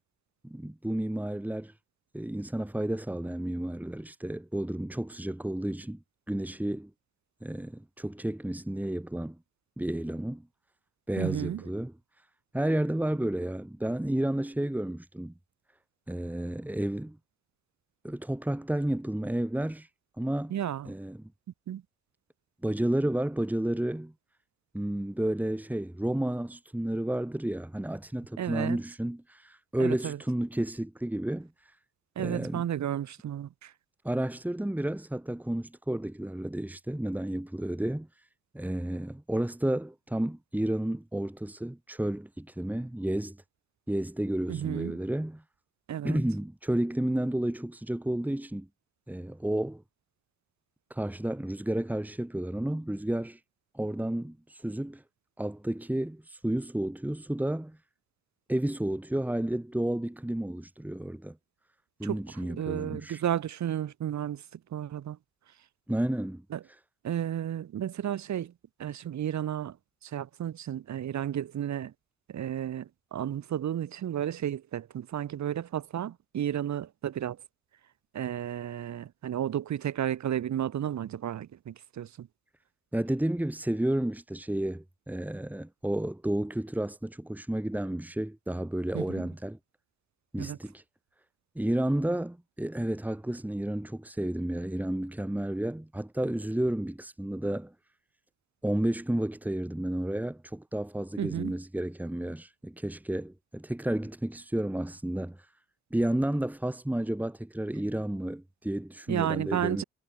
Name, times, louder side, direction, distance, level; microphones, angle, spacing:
voice 1, 0.4-1.7 2.1-6.0 6.3-6.9 7.4-9.4 9.8-10.4 11.1-11.9 12.5-15.3 16.1-17.2 18.0-19.9 20.2-20.5 20.9-21.3 22.6-24.1 24.7-31.5 32.2-32.7 34.0-38.1 38.5-43.4 43.9-45.4 46.0-48.7 49.1-49.8 50.9-53.4 53.7-55.0 55.4-57.8 58.5-61.4 62.0-63.2 65.9-66.4 82.9-89.6 90.3-90.8 91.6-97.7 98.6-105.4 105.9-109.8, right 1 dB, 5° right, 2.4 m, -31 dB
voice 2, 11.2-11.7 20.5-20.9 21.7-21.8 28.4-28.8 29.8-30.2 32.2-33.7 44.5-45.0 45.9-46.2 62.0-62.2 62.5-64.4 64.7-65.2 66.5-66.6 67.0-68.5 68.8-69.8 70.0-71.9 72.3-77.4 78.1-82.3 88.9-89.3 90.4-90.6 101.2-101.5 109.1-109.8, right 10 dB, 65° right, 6.2 m, -32 dB
cardioid pair, 90°, 30 cm